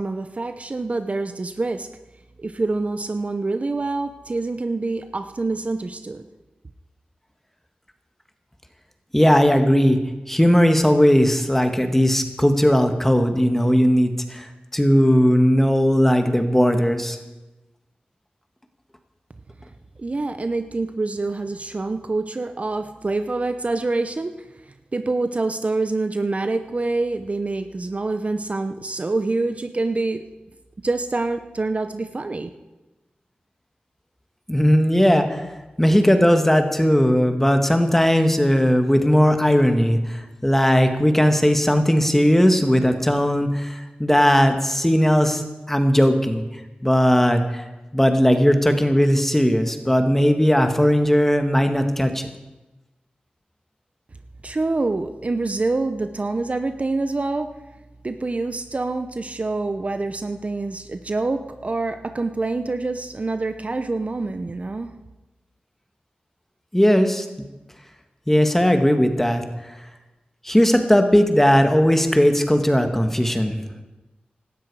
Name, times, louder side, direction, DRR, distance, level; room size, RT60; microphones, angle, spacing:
voice 1, 0.0-1.9 2.4-6.3 20.0-24.5 24.9-30.2 30.8-32.5 54.4-57.5 58.0-64.9, right 3 dB, 45° right, 9 dB, 0.8 m, -26 dB
voice 2, 9.1-10.0 10.3-17.2 34.5-35.4 35.8-45.4 45.7-46.4 46.8-47.6 47.9-52.3 66.7-67.2 68.3-69.4 70.4-73.6, equal, 10° left, 6 dB, 1.7 m, -18 dB
17.0 x 12.5 x 4.8 m, 1.1 s
wide cardioid pair, 65°, 3 cm